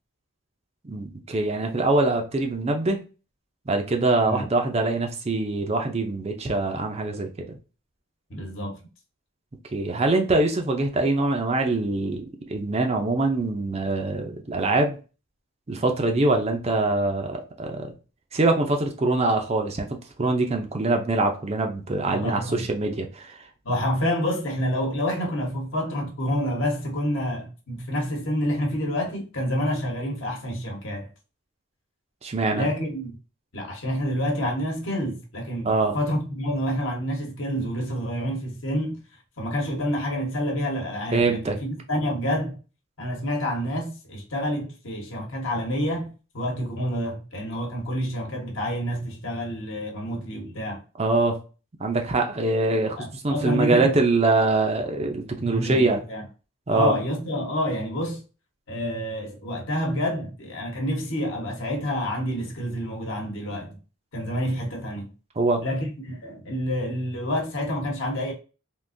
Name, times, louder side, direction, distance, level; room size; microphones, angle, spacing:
voice 1, 0.8-3.0 3.7-7.3 9.7-15.0 15.7-17.9 18.3-23.5 32.2-32.7 35.7-36.0 41.1-41.6 51.0-51.4 51.8-56.0 56.7-56.9 65.4-65.6, right 2 dB, 30° right, 0.5 m, -24 dB
voice 2, 8.3-8.8 22.1-22.7 23.6-31.1 32.5-33.2 33.5-39.0 39.4-42.6 43.0-50.8 53.0-54.0 55.4-56.3 56.7-58.2 58.7-63.8 64.1-65.1 65.6-68.3, equal, 60° left, 1.1 m, -28 dB
3.6 x 2.5 x 2.5 m
head